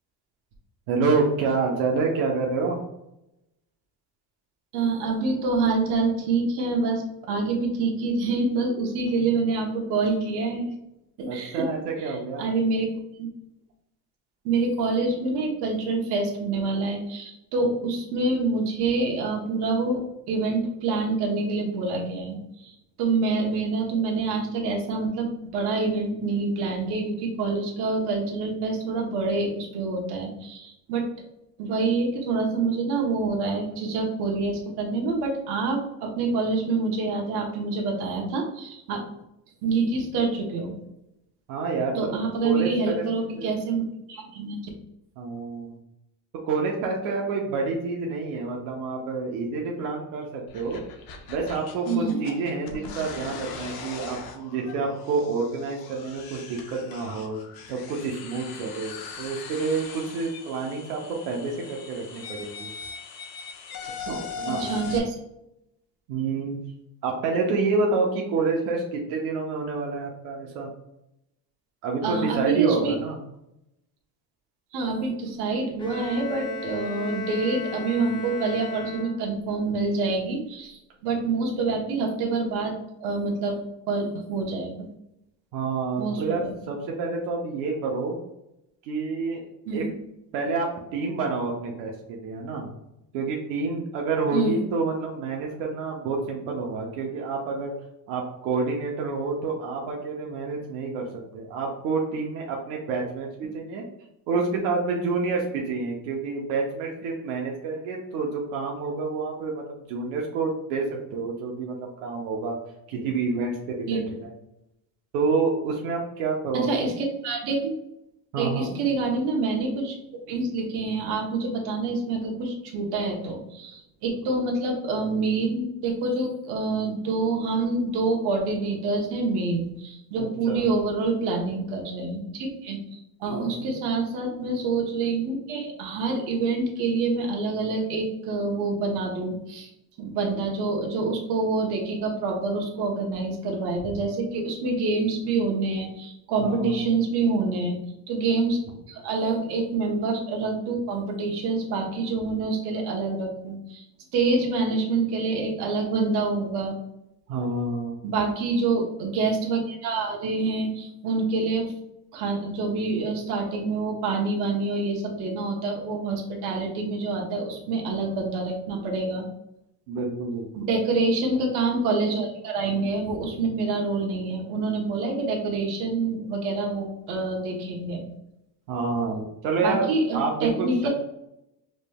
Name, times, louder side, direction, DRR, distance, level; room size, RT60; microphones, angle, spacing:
voice 1, 0.9-2.8 9.2-9.3 11.3-12.5 41.5-42.2 42.4-43.0 43.4-43.5 45.2-45.8 46.4-50.8 51.3-57.4 57.7-62.7 64.0-64.7 66.1-66.6 67.0-70.7 71.8-73.2 85.5-88.2 88.9-89.4 89.7-89.9 90.3-92.7 93.1-97.7 98.1-103.8 104.3-112.6 112.9-114.3 115.1-116.9 118.3-118.7 130.2-130.7 133.3-133.7 146.4-146.9 157.3-158.0 169.9-170.7 178.7-179.9 180.1-180.9, right 4 dB, 85° right, -1 dB, 0.9 m, -28 dB
voice 2, 4.7-10.7 11.2-11.7 12.4-12.9 13.2-13.3 14.4-22.7 23.0-31.1 31.6-39.1 39.6-40.8 41.9-44.7 51.9-52.2 64.5-65.1 72.0-72.9 74.7-82.7 83.0-83.6 83.9-84.9 86.0-86.5 89.7-89.9 94.3-94.6 113.9-114.1 116.5-117.7 118.4-120.0 120.3-139.7 140.0-147.8 148.1-148.6 148.9-153.8 154.1-156.8 158.0-161.7 162.1-169.3 170.6-178.0 179.6-180.9, right 3 dB, 60° right, 0 dB, 1.1 m, -26 dB
sound 1, 50.5-65.0, left 6 dB, 50° left, 0.8 m, -40 dB
Bowed string instrument, 75.8-79.6, left 5 dB, 10° left, 0.6 m, -36 dB
5.0 x 3.2 x 2.3 m, 0.82 s
cardioid pair, 130°, 45 cm